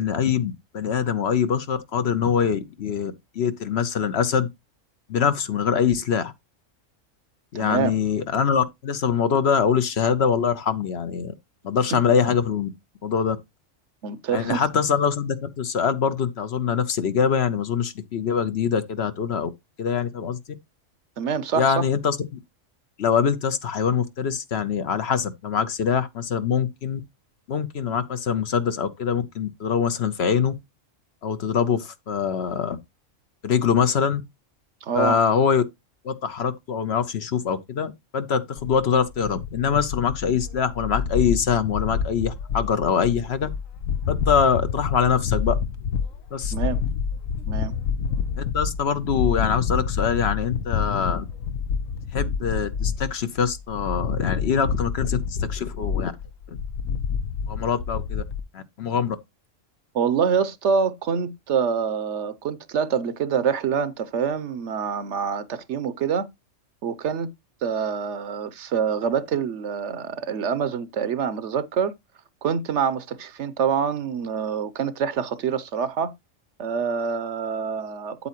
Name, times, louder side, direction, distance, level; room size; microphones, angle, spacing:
voice 1, 0.0-4.5 5.1-6.3 7.5-11.3 11.6-12.7 13.0-13.4 14.3-19.5 19.8-20.4 21.5-22.4 23.0-27.0 27.5-30.5 31.2-32.8 33.4-34.2 34.9-35.6 36.0-43.5 44.1-45.6 46.3-46.5 48.4-51.2 52.1-56.1 57.5-58.2 58.5-59.2, left 7 dB, 60° left, 1.0 m, -24 dB
voice 2, 7.5-7.9 14.0-14.6 21.2-21.8 34.8-35.2 46.5-46.8 47.5-47.7 59.9-66.3 66.8-67.3 67.6-71.9 72.4-76.1 76.6-78.3, right 6 dB, 65° right, 1.0 m, -26 dB
sound 1, 38.6-58.4, left 6 dB, 85° left, 1.1 m, -28 dB
8.4 x 8.3 x 2.9 m
omnidirectional pair, 1.3 m